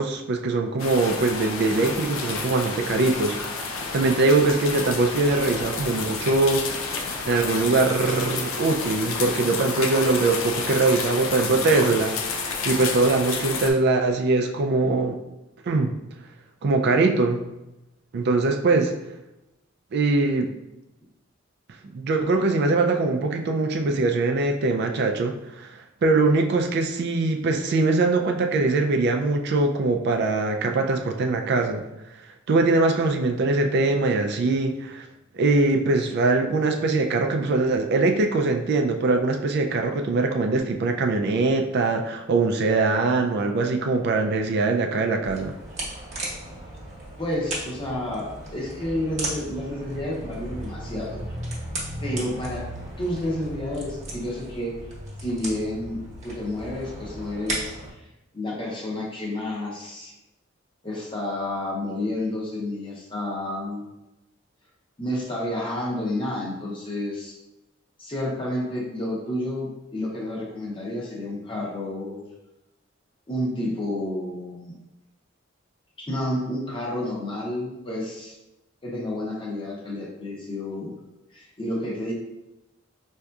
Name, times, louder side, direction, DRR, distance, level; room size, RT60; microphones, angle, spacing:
voice 1, 0.0-6.6 7.0-12.1 12.6-15.2 15.7-15.9 16.6-17.4 18.1-18.9 19.9-20.5 21.9-25.7 26.0-31.8 32.5-35.0 35.4-45.5, right 3 dB, 55° right, 4 dB, 0.3 m, -22 dB
sound 1, 0.8-13.7, left 4 dB, 85° left, 0.5 m, -30 dB
sound 2, 45.2-57.9, right 1 dB, 35° right, 1.0 m, -35 dB
voice 2, 47.2-51.3 52.0-52.6 53.0-54.7 55.2-56.0 56.2-58.0 58.3-60.1 60.8-63.8 65.0-67.3 68.0-72.3 73.3-74.7 76.0-78.4 78.8-80.9 81.3-82.1, left 1 dB, 25° left, -3 dB, 0.8 m, -30 dB
4.6 x 2.6 x 2.3 m, 0.94 s
head